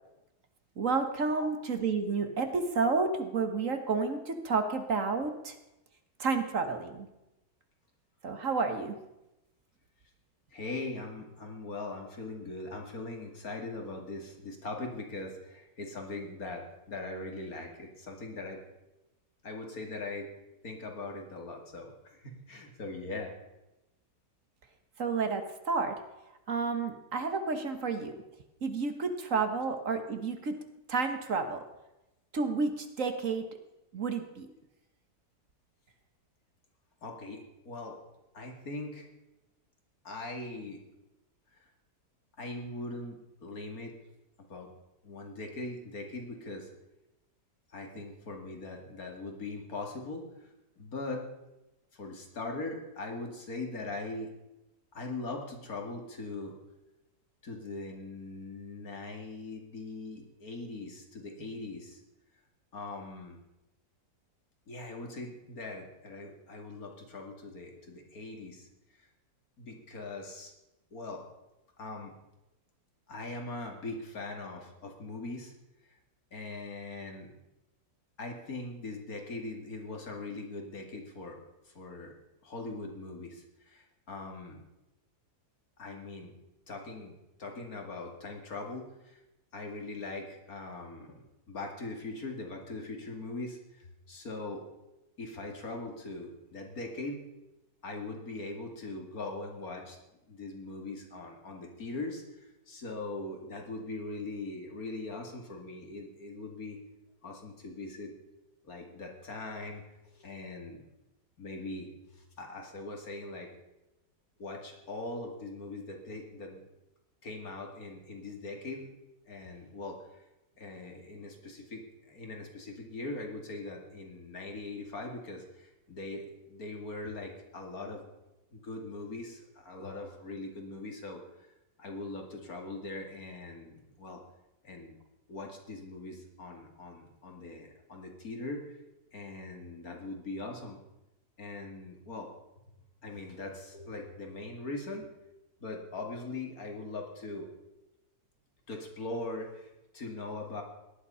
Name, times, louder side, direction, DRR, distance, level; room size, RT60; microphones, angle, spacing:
voice 1, 0.8-5.6 6.2-7.1 8.2-8.9 25.0-26.0 26.5-28.1 28.6-30.6 30.9-31.7 32.3-33.4 33.9-34.5, right 4 dB, 55° right, 7 dB, 1.7 m, -30 dB
voice 2, 10.5-18.6 19.4-20.3 20.6-23.3 37.0-38.0 38.3-39.1 40.0-40.8 42.4-43.9 44.5-44.7 45.0-46.7 47.7-50.5 50.8-51.3 51.9-54.3 54.9-56.6 57.4-62.0 62.7-63.4 64.7-68.7 69.6-70.5 70.9-71.3 71.8-72.1 73.1-75.5 76.3-77.3 78.2-81.4 81.7-82.1 82.4-84.6 85.8-86.3 86.7-87.1 87.4-89.2 89.5-94.7 95.2-97.2 97.8-100.0 100.3-102.2 102.7-106.8 107.2-108.1 108.6-109.8 110.1-110.8 111.4-111.9 112.4-113.5 114.4-116.6 117.2-118.9 119.3-120.0 120.6-128.0 128.5-131.2 131.8-134.2 134.6-135.0 135.3-138.6 139.1-140.8 141.4-142.3 143.0-145.1 145.6-147.5 148.7-150.6, left 2 dB, 65° left, 2 dB, 2.8 m, -41 dB
18.0 x 11.5 x 5.6 m, 0.95 s
omnidirectional pair, 1.6 m